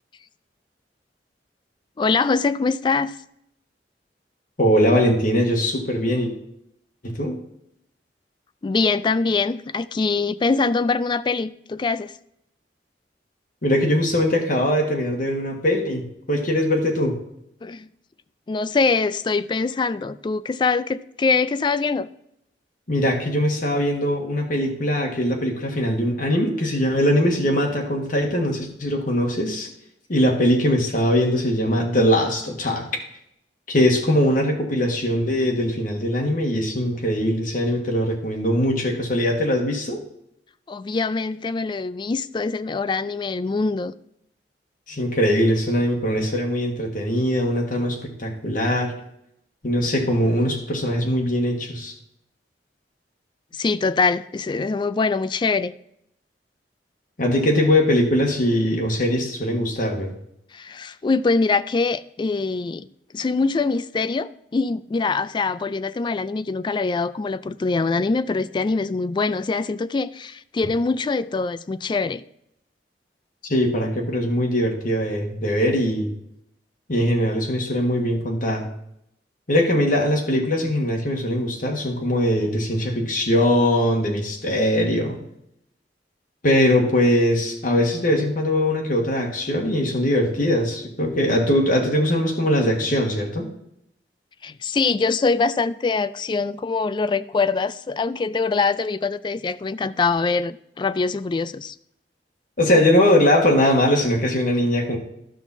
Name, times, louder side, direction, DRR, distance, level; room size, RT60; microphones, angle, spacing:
voice 1, 2.0-3.1 8.6-12.1 17.6-17.9 18.5-22.1 40.7-43.9 53.5-55.7 60.5-62.9 63.1-72.2 94.4-101.7, left 4 dB, 25° left, 14 dB, 0.3 m, -23 dB
voice 2, 4.6-6.3 7.0-7.4 13.6-17.2 22.9-29.7 30.1-32.9 33.7-40.0 44.9-48.9 49.6-51.9 57.2-60.1 73.5-76.1 76.9-78.7 79.5-85.2 86.4-93.5 102.6-105.0, equal, 50° left, 1 dB, 1.7 m, -21 dB
12.5 x 5.9 x 4.2 m, 0.77 s
head